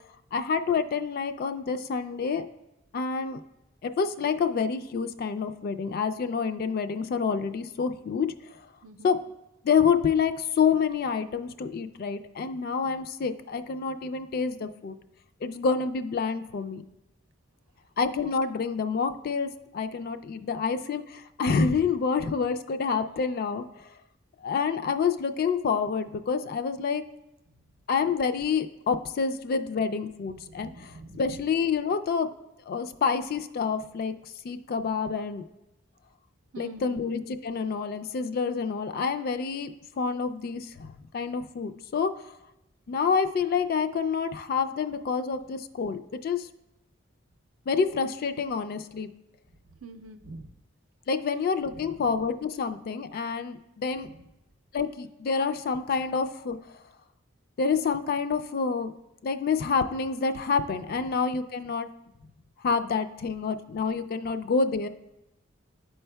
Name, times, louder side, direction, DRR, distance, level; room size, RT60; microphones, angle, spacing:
voice 1, 0.3-2.4 2.9-3.4 3.8-8.3 9.0-9.2 9.6-15.0 15.4-16.8 18.0-23.9 24.4-27.0 27.9-32.3 32.7-34.1 34.4-35.4 36.6-39.7 40.0-42.3 42.9-46.5 47.7-49.1 51.1-54.1 54.7-56.6 57.6-58.9 59.2-61.9 62.6-64.9, left 5 dB, 45° left, 10 dB, 0.3 m, -28 dB
voice 2, 8.8-9.1 30.5-31.4 36.5-37.0 49.8-50.5 51.8-52.0, right 2 dB, 90° right, 6 dB, 0.5 m, -44 dB
11.5 x 4.4 x 2.2 m, 0.90 s
head